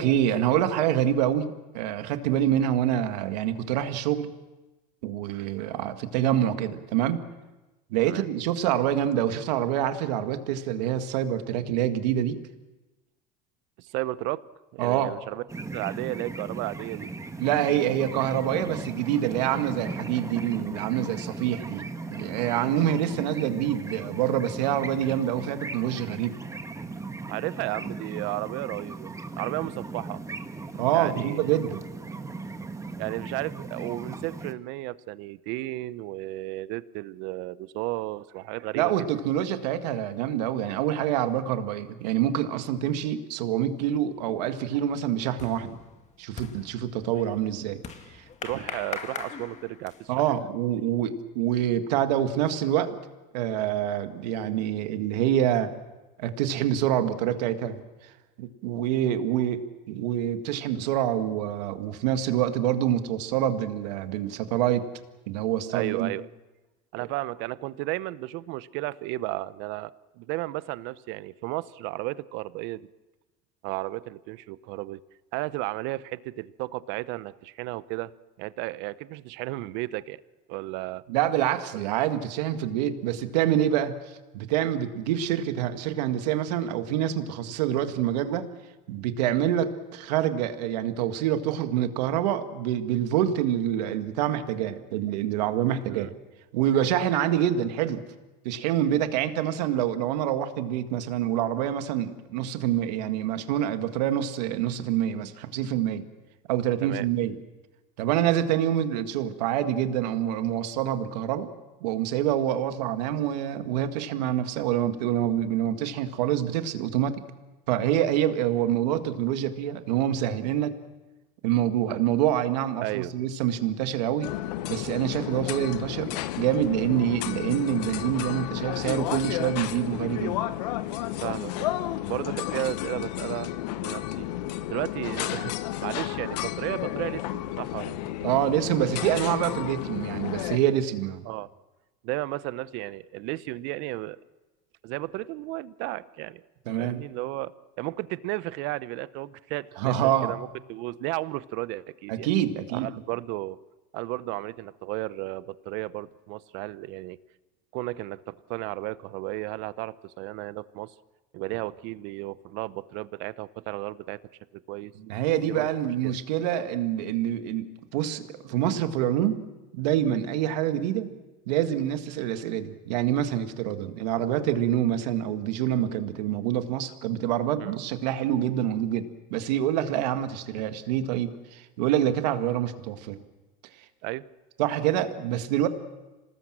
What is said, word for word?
ايه، انا هقول لك حاجه غريبه قوي خدت بالي منها وانا يعني كنت رايح الشغل وفي التجمع كده تمام. لقيت تمام. ال- شفت العربيه جامده وشفت العربيه، عارف العربيات تسلا اللي هي السايبر تراك اللي هي الجديده دي. السايبر تراك. يعني مش اه. عربية العادية اللي هي الكهرباء العادية دي؟ لا، هي هي كهربائيه بس الجديده اللي هي عامله زي الحديد دي، اللي عامله زي الصفيح دي. هي على العموم هي لسه نازله جديد بره، بس هي العربيه دي جامده قوي، فيها تكنولوجيا غريبه. عارفها يا عم، دي عربية رهيبة، عربية مصفحة. اه، غريبه يعني جدا. يعني مش عارف، ومن صفر لمية في ثانيتين، وضد الرصاص وحاجات لا، غريبة كده. والتكنولوجيا بتاعتها جامده قوي. يعني اول حاجه هي عربيه كهربائيه، يعني ممكن اصلا تمشي سبعمية كيلو او ألف كيلو مثلا بشحنه واحده. شوف الت- شوف التطور عامل ازاي. تروح تروح أسوان وترجع في الشحنة اه، دي. و- و- وبتاع ده، وفي نفس الوقت آه يعني اللي هي بتشحن بسرعه البطاريه بتاعتها، و و وبتشحن بسرعه، و- وفي نفس الوقت برضو متوصله بال بالساتلايت اللي هو ستار أيوه لينك. أيوه، انا فاهمك. انا كنت دايما بشوف مشكله في ايه بقى، ان انا دايما بسال نفسي، يعني في مصر العربيات الكهربائيه دي، أو العربيات اللي بتمشي بالكهرباء دي، هل هتبقى عمليه في حته الطاقه بتاعتها انك تشحنها وكده؟ يعني انت يعني اكيد مش هتشحنها من بيتك يعني، ولا لا بالعكس، ولا عادي بتتشحن في البيت، بس بتعمل ايه بقى؟ بتعمل بتجيب شركه شركه هندسيه مثلا، او في ناس متخصصه دلوقتي في المجال ده، بتعمل لك خارجه، يعني توصيله بتخرج من الكهرباء ب- بالفولت اللي البتاع محتاجاه، اللي اللي العربيه محتاجاه، امم ويبقى شاحن عادي جدا حلو. تشحنه من بيتك. يعني انت مثلا لو لو انا روحت البيت مثلا والعربيه مثلا نص في المية، يعني مشحونه البطاريه نص نص في المية مثلا خمسين في المية او تمام. ثلاثين في المية. طب انا نازل تاني يوم الشغل، فعادي جدا اقوم موصلها بالكهرباء واقوم سايبها و- واطلع انام، و- وهي بتشحن مع نفسها، ولما بت... ولما لما بتشحن خالص بتفصل اوتوماتيك. فهي هي هو الموضوع التكنولوجيا فيها ان هو مسهلين لك الموضوع. الموضوع اي نعم اه في ايوه. مصر لسه مش منتشر قوي، بس انا شايف ان هو ابتدى ينتشر جامد، لان لان البنزين زي ما انت شايف سعره كل شويه بيزيد وغالي جدا. فاهمك. برضه كان فيها اسئله بسالها لنفسي دلوقتي. معلش، يعني البطاريه بطاريه لسه، صح ولا؟ اه ليثيوم، بس في انواع بقى في الليثيوم يعني، بس هي ليثيوم يعني. اه. دايما بسال نفسي، يعني الليثيوم دي يعني زي بطاريه الموبايل بتاعك يعني، فاهمني؟ تمام. اللي هو يعني ممكن تتنفخ يعني في الاخر، ممكن تلاقي تتنفخ كده، ممكن اه تبوظ، ليها عمر افتراضي اكيد يعني. اكيد هل اكيد. برضو هل برضو عمليه انك تغير بطاريه برضو في مصر، هل يعني كونك انك تقتني عربيه كهربائيه، هل هتعرف تصينها هنا في مصر؟ يبقى ليها وكيل يوفر لها البطاريات بتاعتها وقطع الغيار بتاعتها بشكل كويس؟ ما هي دي دي بقى برضو مشكله. المشكله اللي, اللي اللي- بص، في مصر في العموم دايما اي حاجه جديده لازم الناس تسال الاسئله دي. يعني مثلا افتراضا العربيات الرينو مثلا او البيجو لما كانت بتبقى موجوده في مصر، كانت بتبقى عربيات مم. بص شكلها حلو جدا ونضيف جدا، بس يقول لك لا يا عم ما تشتريهاش ليه؟ طيب يقول لك ده قطع الغيار مش متوفره. ايوه. صح كده؟ بس دلوقتي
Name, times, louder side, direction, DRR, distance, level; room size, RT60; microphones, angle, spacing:
voice 1, 0.0-4.3 5.0-7.2 7.9-12.4 14.8-15.1 17.4-21.8 22.1-26.4 30.7-31.8 38.7-45.8 46.2-47.8 48.1-48.2 50.1-53.0 53.3-55.7 56.2-57.8 58.4-64.9 65.3-66.1 81.1-84.0 84.3-88.5 88.9-96.1 96.5-98.0 98.4-106.0 106.5-107.3 108.0-111.5 111.8-117.2 117.7-120.8 121.4-124.3 124.7-130.4 138.2-141.3 146.7-147.0 149.8-150.3 152.1-152.9 165.0-167.7 167.9-169.4 169.7-171.1 171.5-183.2 184.6-185.7, right 11 dB, 85° right, 8 dB, 1.9 m, -26 dB
voice 2, 13.8-14.4 14.7-15.4 15.7-17.1 27.3-30.2 30.9-31.7 33.0-38.9 48.4-50.1 65.7-66.3 66.9-69.9 70.2-72.9 73.6-75.0 75.3-78.1 78.4-80.2 80.5-81.0 81.7-81.9 95.9-96.1 106.8-107.1 122.8-123.1 131.2-131.8 132.0-133.5 133.8-134.3 134.7-135.5 135.8-138.0 141.3-141.5 142.0-144.2 144.8-146.4 146.8-147.5 147.8-152.3 152.7-153.6 153.9-157.2 157.7-160.9 161.3-164.2 164.5-164.9 165.5-165.7 166.0-166.2 177.6-177.8 184.0-184.2, right 19 dB, 70° right, 17 dB, 0.8 m, -33 dB
sound 1, 15.5-34.5, right 3 dB, 15° right, 1.6 m, -37 dB
sound 2, 43.8-44.1 44.5-50.3, left 6 dB, 35° left, 2.1 m, -41 dB
sound 3, 124.2-140.6, left 14 dB, 90° left, 1.0 m, -32 dB
26.5 x 19.0 x 7.5 m, 1.1 s
supercardioid pair, 100°, 21 cm